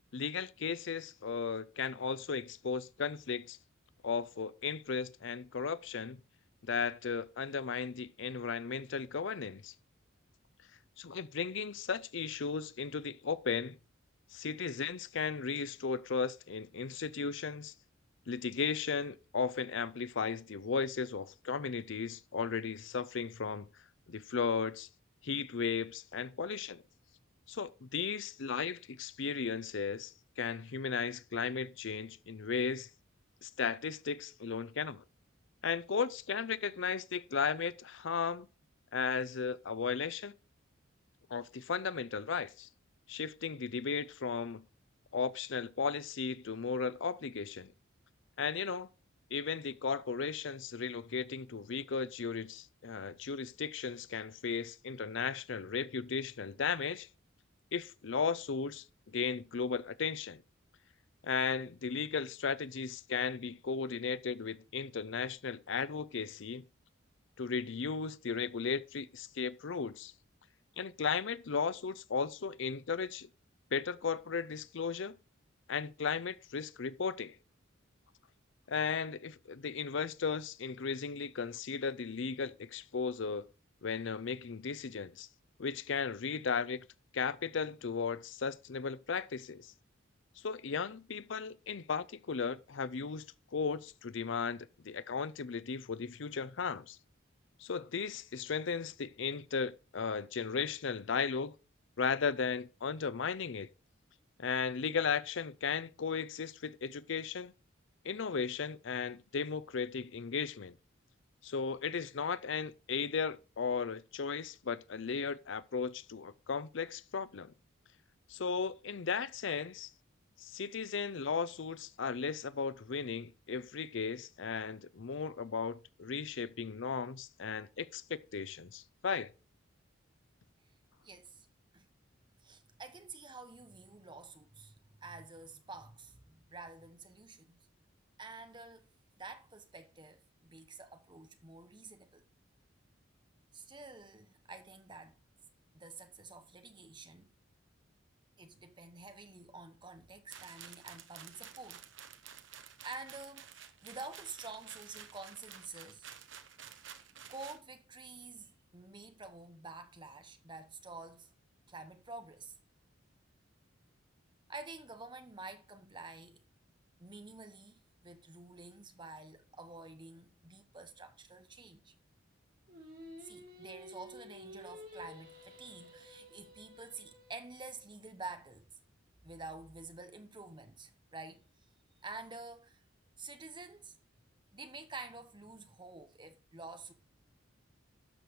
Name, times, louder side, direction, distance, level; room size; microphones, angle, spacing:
voice 1, 0.1-3.6 4.0-6.2 6.6-9.7 11.0-13.8 14.3-17.7 18.3-23.7 24.1-24.9 25.2-26.8 27.5-32.9 33.4-35.0 35.6-38.5 38.9-40.3 41.3-42.7 43.1-44.6 45.1-47.7 48.4-48.9 49.3-57.1 57.7-60.4 61.2-66.6 67.4-70.1 70.8-73.3 73.7-75.1 75.7-77.3 78.7-83.5 83.8-85.3 85.6-86.8 87.1-89.7 90.4-93.2 93.5-97.0 97.6-101.5 102.0-103.7 104.4-107.5 108.0-110.8 111.4-117.5 118.3-119.9 120.4-129.3, left 5 dB, 70° left, 0.5 m, -35 dB
voice 2, 131.0-131.5 131.7-131.9 132.4-137.6 138.2-138.9 139.2-142.2 143.5-145.2 145.7-147.3 148.4-151.8 152.8-156.1 157.3-161.3 161.7-162.5 164.5-166.4 167.0-171.9 173.2-178.6 179.2-181.4 182.0-182.8 183.2-184.0 184.5-186.9, right 3 dB, 25° right, 1.1 m, -49 dB
sound 1, 150.3-157.6, right 8 dB, 70° right, 1.0 m, -52 dB
Singing, 172.7-177.8, left 1 dB, 45° right, 3.2 m, -52 dB
12.5 x 6.0 x 4.8 m
head